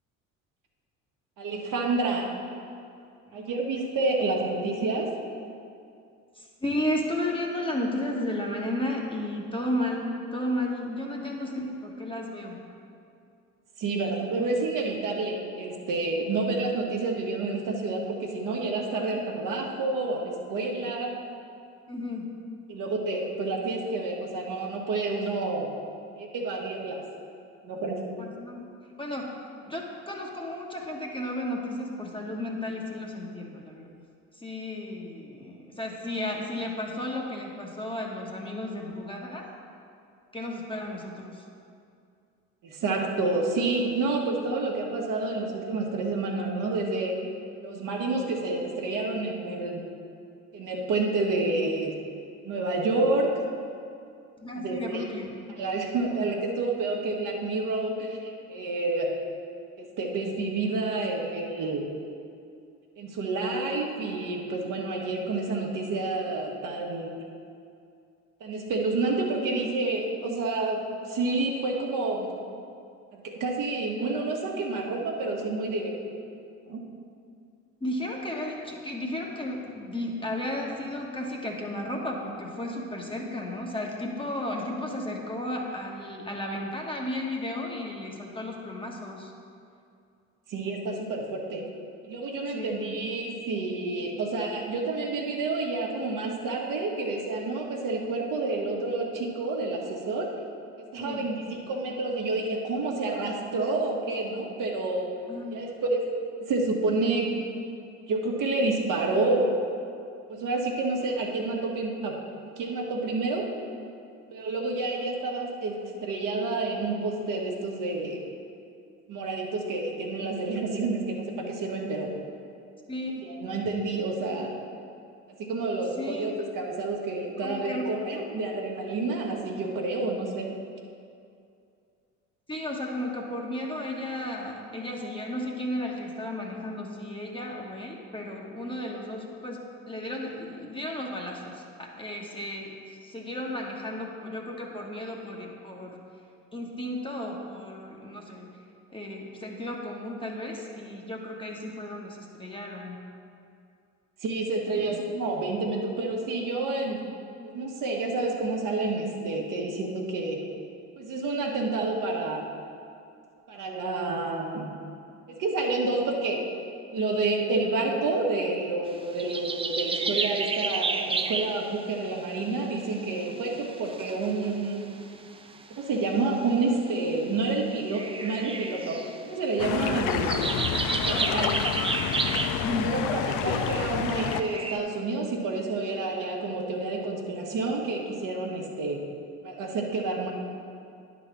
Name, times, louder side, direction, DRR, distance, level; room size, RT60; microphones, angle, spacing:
voice 1, 1.4-2.3 3.3-5.1 13.8-21.2 22.7-25.7 26.2-27.0 27.6-28.0 42.6-47.2 47.6-49.8 50.5-51.9 52.4-53.3 54.6-55.0 55.5-59.1 59.8-61.9 63.0-67.1 68.4-72.3 73.1-75.9 76.7-76.8 90.5-91.6 92.0-100.3 100.9-105.1 105.5-106.0 106.5-107.3 108.1-109.5 110.3-112.1 112.6-113.5 114.3-118.2 119.1-122.1 123.2-124.5 125.4-130.5 154.2-157.0 157.4-160.4 161.0-162.4 163.5-164.7 165.4-166.4 166.9-174.9 175.8-180.4 180.9-181.6 182.7-189.0 189.4-190.3, right 3 dB, 50° right, 0 dB, 1.4 m, -29 dB
voice 2, 6.3-12.6 20.8-21.0 21.9-22.3 28.2-28.7 29.0-29.3 29.6-34.0 34.3-39.5 40.3-41.4 54.4-55.3 56.0-56.3 77.8-89.3 92.5-92.7 101.0-101.3 105.3-105.6 122.9-123.2 126.0-126.3 127.4-128.2 132.5-142.7 143.0-146.0 146.5-148.5 148.9-153.0 154.7-155.0 182.6-182.9, left 1 dB, 15° left, -1 dB, 1.3 m, -34 dB
sound 1, 169.2-171.7 173.2-173.3 173.5-174.5 176.5-176.6 177.9-179.4 179.9-182.7 183.7-183.9 184.3-184.8, right 4 dB, 15° right, 0.4 m, -30 dB
boat stage, 179.6-184.4, left 9 dB, 55° left, 0.6 m, -29 dB
9.9 x 4.1 x 6.1 m, 2.4 s
hypercardioid pair, 60°, 40 cm